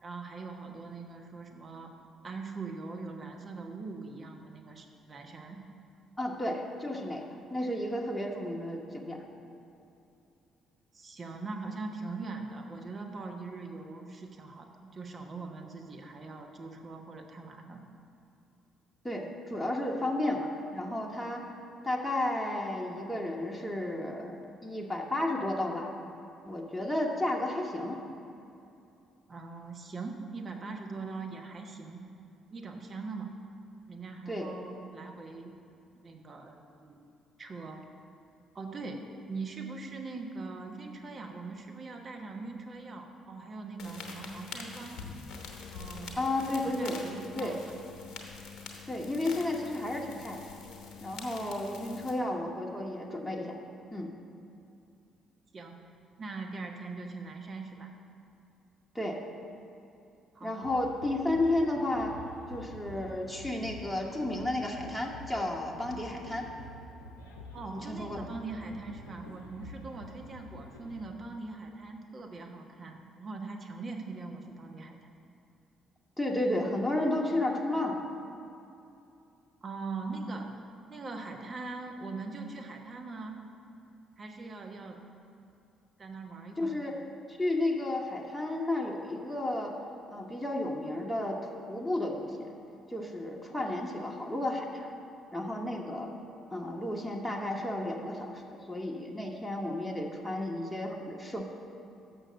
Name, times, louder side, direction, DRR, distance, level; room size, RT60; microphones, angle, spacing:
voice 1, 0.0-1.9 2.2-5.6 10.9-17.8 29.3-32.0 32.5-33.3 33.9-35.5 36.0-37.1 37.4-37.8 38.5-45.0 45.7-46.2 46.6-47.6 55.5-55.8 56.2-57.9 60.3-60.5 67.5-75.1 79.6-80.6 80.9-83.4 84.2-85.0 86.0-86.9, right 3 dB, 40° right, 2 dB, 1.0 m, -41 dB
voice 2, 6.2-9.2 19.0-21.5 21.8-24.4 24.6-25.9 26.5-28.0 34.3-34.5 46.2-47.0 47.4-47.5 48.9-50.4 51.0-53.6 53.9-54.1 58.9-59.2 60.4-62.1 62.5-66.5 67.7-68.3 76.2-78.0 86.6-87.0 87.4-89.7 90.1-92.5 92.9-94.9 95.3-96.1 96.5-101.4, left 1 dB, 10° left, 0 dB, 1.1 m, -32 dB
sound 1, 43.8-52.1, left 5 dB, 60° left, 1.0 m, -45 dB
sound 2, 60.6-71.1, left 2 dB, 80° left, 0.6 m, -48 dB
6.3 x 6.3 x 6.6 m, 2.7 s
figure-of-eight pair, 45°, 0 cm